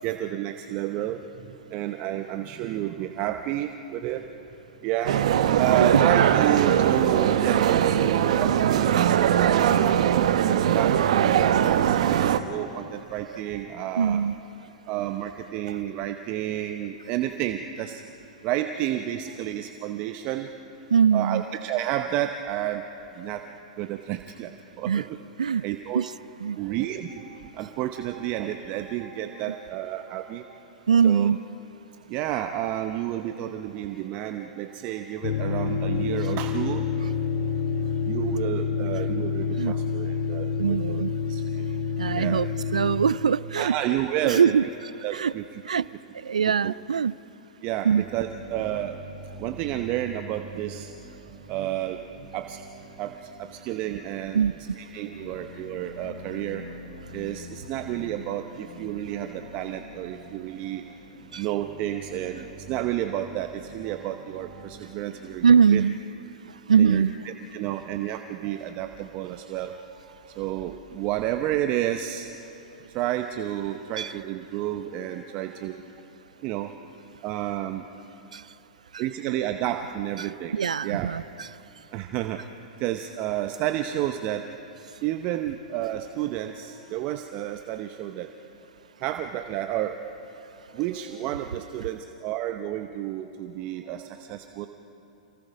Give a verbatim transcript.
get to the next level, and I, I'm sure you will be happy with it. Yeah. Uh, content writing, uh, uh, marketing, writing, anything. Because writing basically is foundation. Uh, I Mm-hmm. wish I have that. I'm not good at writing at all. I don't read, unfortunately, and it, I didn't get that uh, hobby. So Mm-hmm. yeah, uh, you will be totally be in demand. Let's say give it around a year or two, you will uh, you will really prosper in the, in the virtual industry. I Yeah, hope so. ah, you will. If, if, if, Yeah. if, yeah, because uh, one thing I learned about this uh, ups, ups, upskilling and scaling your your uh, career is it's not really about if you really have the talent or if you really know things, and it's not really about that. It's really about your perseverance and your grit Mm-hmm. and your Mm-hmm. grit, you know, and you have to be adaptable as well. So whatever it is, try to try to improve and try to, you know, um, basically adapt in everything. Yeah. Yeah, Uh-huh. because uh, study shows that even uh, students, there was a study showed that half of the class, or which one of the students are going to to be uh, successful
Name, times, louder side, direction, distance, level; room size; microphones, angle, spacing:
voice 1, 0.0-4.3 4.8-10.1 10.5-14.3 14.8-18.0 18.4-20.5 21.1-22.9 23.1-23.4 23.8-24.5 24.8-25.1 25.4-26.0 26.6-30.6 31.0-31.3 32.1-36.8 38.0-41.0 41.3-41.7 42.2-42.4 43.6-44.5 45.0-45.9 46.4-46.7 47.6-49.0 49.4-50.9 51.5-54.5 54.8-56.7 57.1-61.0 61.4-65.8 66.8-72.4 72.9-75.8 76.4-76.8 77.2-77.8 79.0-81.1 81.9-84.5 85.0-88.3 89.0-90.0 90.7-94.7, right 12 dB, 40° right, 0.8 m, -31 dB
sound 1, 5.1-12.4, right 10 dB, 65° right, 0.9 m, -21 dB
voice 2, 14.0-14.4 20.9-21.4 24.9-25.0 25.4-25.6 25.9-26.1 26.4-26.6 30.9-31.4 39.6-39.8 40.6-41.1 42.0-43.7 44.2-44.6 45.1-45.3 45.6-45.9 46.2-47.1 47.8-48.0 54.3-54.5 55.1-55.3 61.3-61.5 65.4-65.9 66.7-67.2 74.0-74.1 78.3-78.4 78.9-79.0 80.2-80.3 80.5-81.5, right 7 dB, 85° right, 0.4 m, -22 dB
sound 2, 35.2-43.0, left 5 dB, 55° left, 2.3 m, -28 dB
sound 3, 48.0-65.3, right 1 dB, 30° left, 6.7 m, -45 dB
27.5 x 19.0 x 5.2 m
hypercardioid pair, 110°, 4 cm